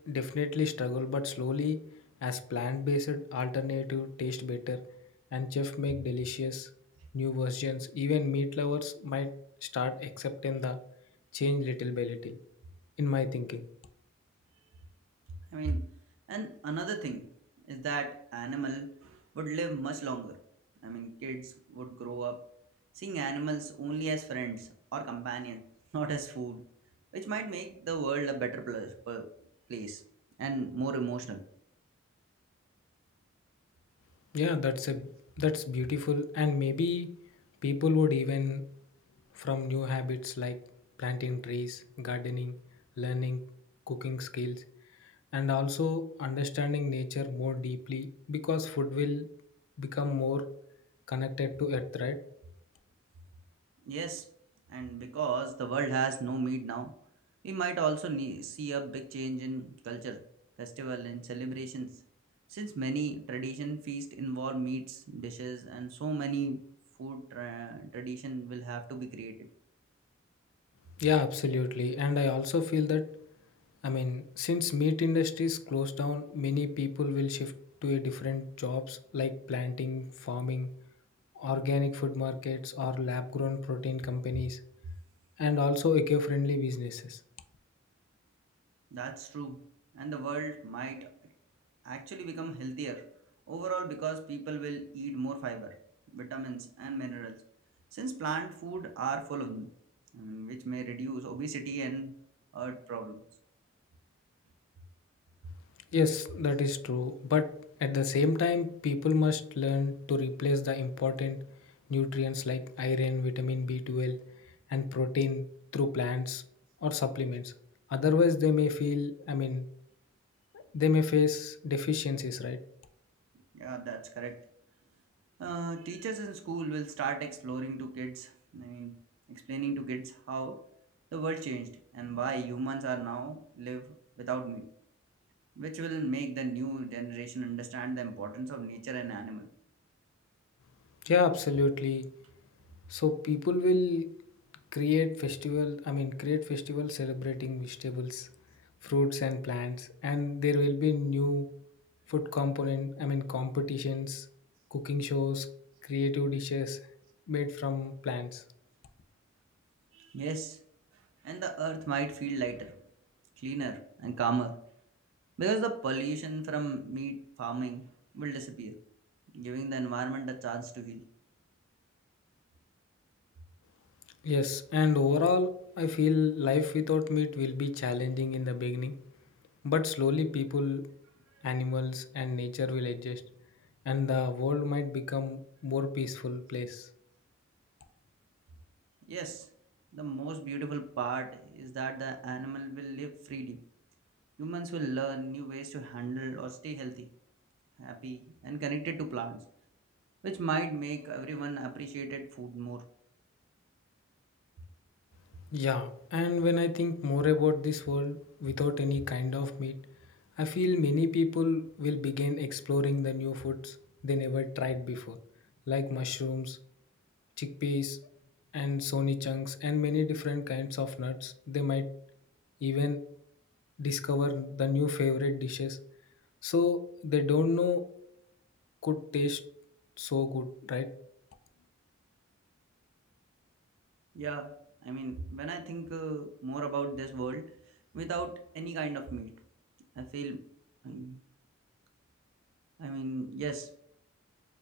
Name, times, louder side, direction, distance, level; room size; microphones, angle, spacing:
voice 1, 0.1-1.8 2.2-4.8 5.3-6.7 7.1-9.3 9.6-10.8 11.3-12.4 13.0-13.7 34.3-35.1 35.4-37.1 37.6-38.6 39.3-40.6 41.0-42.5 43.0-43.4 43.9-44.6 45.3-49.3 49.8-50.4 51.1-52.2 71.0-73.0 73.8-77.5 77.8-80.7 81.4-84.6 85.4-87.2 105.9-107.5 107.8-111.4 111.9-114.2 114.7-115.4 115.7-116.4 116.8-117.5 117.9-119.7 120.7-122.6 141.1-142.1 142.9-144.0 144.7-148.3 148.8-151.5 152.1-154.3 154.7-155.5 155.9-156.8 157.3-158.4 174.2-175.5 175.8-179.0 179.6-180.8 181.4-183.2 183.9-186.9 205.5-209.8 210.4-213.8 214.0-215.2 215.7-216.6 217.4-218.0 218.5-221.9 222.6-223.0 223.8-225.8 226.4-227.8 228.8-229.4 230.0-230.9, left 5 dB, 90° left, 0.3 m, -30 dB
voice 2, 15.5-15.9 16.3-17.3 17.7-20.4 20.8-22.4 23.0-25.6 25.9-26.6 27.1-29.3 29.7-30.0 30.4-31.4 53.8-54.3 54.7-56.9 57.4-60.2 60.6-62.0 62.5-66.6 67.0-69.4 88.9-89.6 89.9-91.1 91.8-93.1 93.5-95.8 96.1-97.4 97.9-99.7 100.1-102.2 102.5-103.2 123.5-124.4 125.4-129.0 129.3-130.6 131.1-134.7 135.6-139.5 159.9-160.6 161.2-162.8 163.4-164.6 165.4-167.9 168.1-168.8 169.3-171.0 189.1-189.5 189.9-193.6 194.4-197.1 197.8-199.4 200.2-202.8 234.1-234.6 234.8-237.6 237.9-239.4 240.0-240.4 240.8-241.2 242.8-243.7, right 4 dB, 75° right, 0.3 m, -36 dB
4.4 x 2.6 x 2.3 m
head